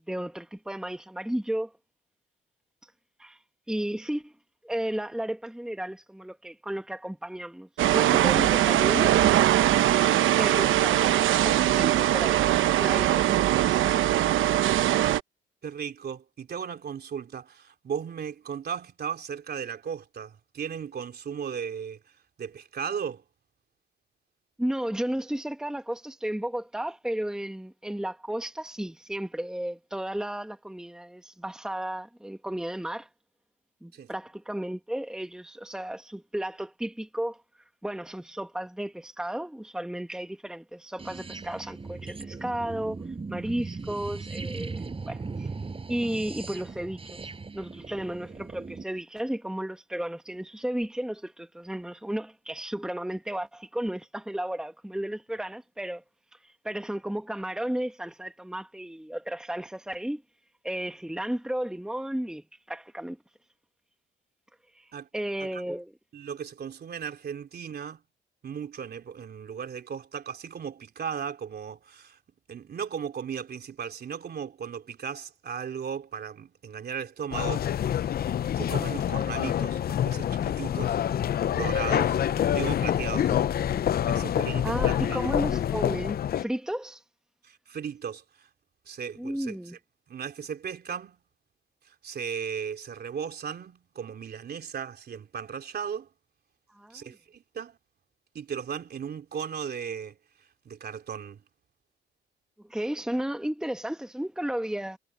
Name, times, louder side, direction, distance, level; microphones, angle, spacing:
voice 1, 0.1-1.7 3.2-3.4 3.7-4.3 4.6-9.2 10.4-12.4 12.8-13.8 24.6-33.1 33.8-37.4 37.8-43.0 43.3-45.5 45.9-47.2 47.5-56.0 56.3-60.2 60.6-63.2 64.7-65.9 83.1-83.5 84.6-87.0 89.2-89.8 96.7-97.1 102.7-105.0, right 1 dB, 5° right, 1.4 m, -33 dB
sound 1, 7.8-15.2, right 13 dB, 80° right, 1.0 m, -21 dB
voice 2, 15.6-22.0 22.4-23.2 33.9-34.1 64.9-65.1 65.4-65.7 66.1-68.0 68.4-72.2 72.5-77.7 78.6-81.0 81.5-82.2 82.5-83.4 84.1-85.3 87.4-88.5 88.9-89.6 90.1-91.2 91.9-96.1 96.9-97.8 98.4-100.2 100.7-101.4, right 7 dB, 55° right, 3.4 m, -36 dB
sound 2, 41.0-48.8, right 4 dB, 25° right, 6.3 m, -38 dB
sound 3, 77.3-86.4, left 10 dB, 50° left, 0.6 m, -26 dB
cardioid pair, 90°, 20 cm